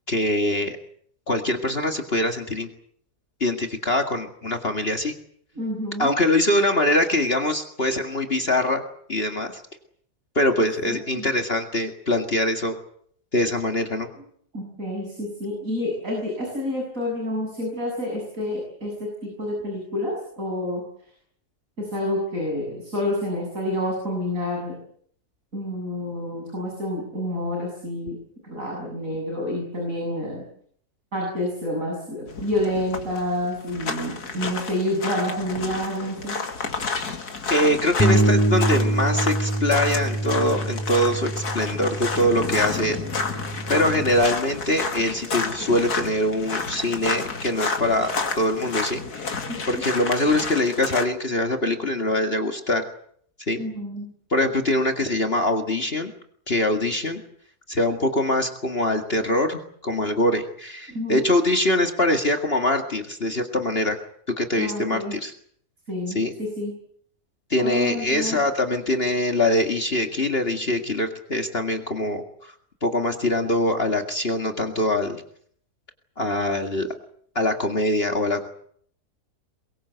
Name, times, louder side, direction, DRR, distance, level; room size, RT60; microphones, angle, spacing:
voice 1, 0.1-0.8 1.3-2.7 3.4-5.1 6.0-8.8 9.1-9.6 10.4-12.7 13.3-14.1 37.5-43.0 43.7-52.9 53.5-53.6 54.3-56.1 56.5-57.2 57.7-64.0 64.4-65.3 66.1-66.3 67.5-72.5 72.8-75.2 76.2-76.9 77.4-78.5, left 1 dB, 35° left, 5 dB, 2.2 m, -23 dB
voice 2, 5.6-6.1 10.8-11.3 14.5-20.8 21.8-24.8 25.5-28.2 28.4-30.4 31.1-36.3 49.5-49.8 53.6-54.1 60.9-61.2 64.6-65.1 65.9-66.7 67.6-68.4, left 1 dB, 55° right, 0 dB, 7.9 m, -28 dB
sound 1, 32.3-51.0, left 4 dB, 75° left, 2.7 m, -30 dB
Bass guitar, 38.0-44.2, right 1 dB, 15° left, 0.7 m, -25 dB
23.0 x 22.5 x 8.1 m, 0.64 s
omnidirectional pair, 1.7 m